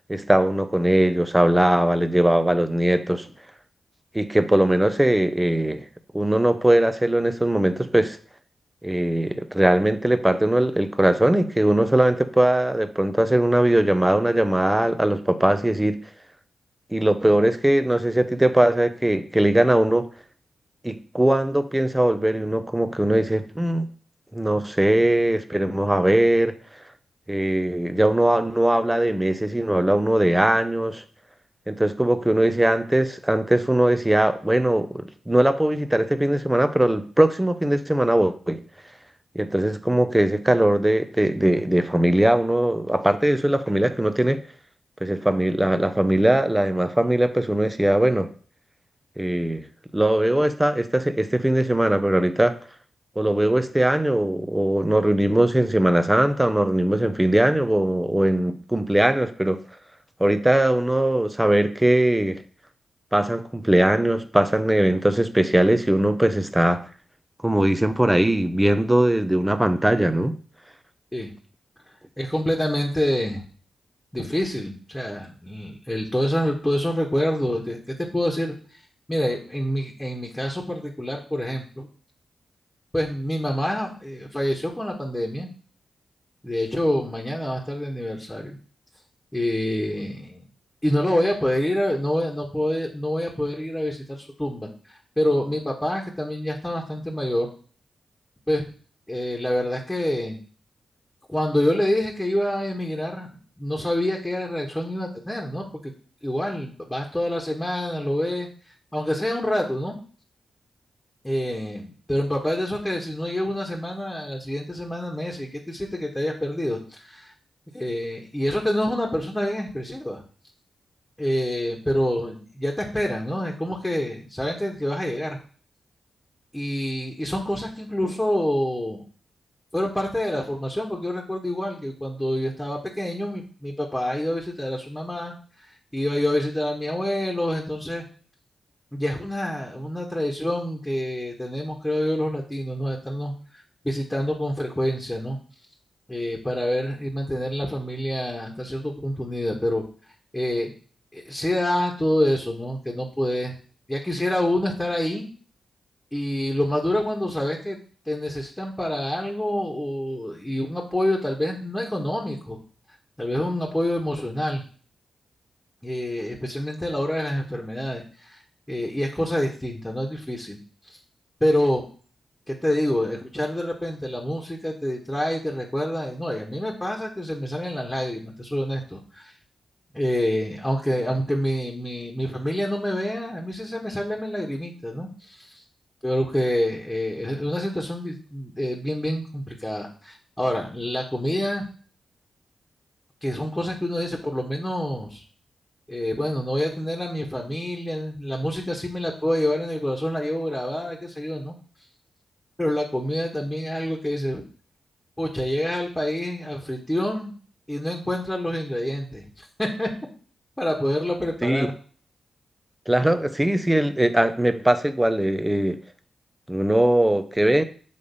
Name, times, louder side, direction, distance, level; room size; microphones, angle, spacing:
voice 1, 0.1-3.3 4.1-5.9 6.1-8.2 8.8-16.0 16.9-20.1 20.8-23.9 24.3-26.6 27.3-31.0 31.7-38.6 39.3-44.4 45.0-48.3 49.2-49.7 49.9-52.6 53.2-59.6 60.2-62.4 63.1-66.9 67.4-70.3 211.4-211.7 212.9-215.8 216.5-217.6, right 1 dB, 15° right, 0.8 m, -20 dB
voice 2, 72.2-73.4 74.1-78.8 79.1-81.9 82.9-85.5 86.4-88.6 89.3-90.4 90.8-97.5 98.5-98.7 99.1-100.4 101.3-105.9 106.2-108.5 108.9-110.0 111.2-117.3 117.7-120.2 121.2-125.4 126.5-129.0 129.7-135.7 135.9-138.0 138.9-143.3 143.8-145.4 146.1-149.8 150.3-150.7 151.1-153.5 153.9-155.3 156.1-157.8 158.1-162.6 163.2-164.6 165.8-168.4 168.7-170.6 170.9-171.0 171.4-171.8 172.5-179.3 179.9-185.6 186.0-191.6 193.2-195.2 195.9-201.6 202.6-204.4 205.2-207.3 207.7-209.9 210.6-211.7, left 1 dB, 10° left, 1.5 m, -27 dB
6.7 x 3.5 x 5.4 m
supercardioid pair, 40°, 0 cm